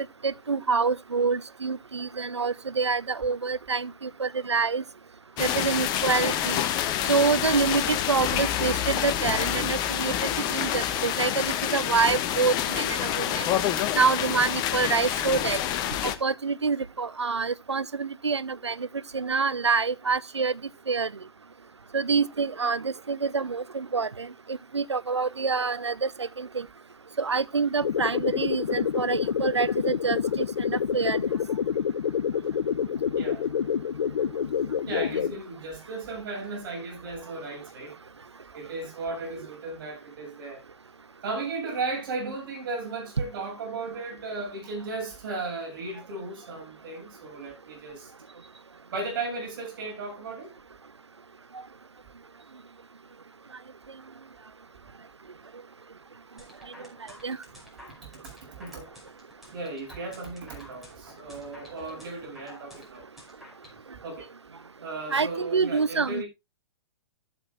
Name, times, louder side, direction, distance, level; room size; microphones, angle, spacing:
voice 1, 0.2-4.8 5.4-6.6 7.1-13.5 13.9-15.6 16.0-18.9 19.1-20.5 20.9-21.1 21.9-24.3 24.7-26.7 27.2-31.2 57.2-57.4 65.1-66.2, right 4 dB, 85° right, 0.5 m, -26 dB
sound 1, 5.4-16.2, left 10 dB, 30° left, 1.2 m, -27 dB
lfo wobble, 27.8-35.4, left 8 dB, 65° left, 0.7 m, -27 dB
voice 2, 34.9-38.0 38.5-40.6 41.2-48.1 48.9-50.5 56.8-57.4 58.6-58.9 59.5-63.1 64.0-64.3 64.8-66.3, right 3 dB, 55° right, 7.0 m, -36 dB
sound 2, 56.4-63.8, left 1 dB, ahead, 5.3 m, -50 dB
15.0 x 8.6 x 2.3 m
figure-of-eight pair, 110°, 14 cm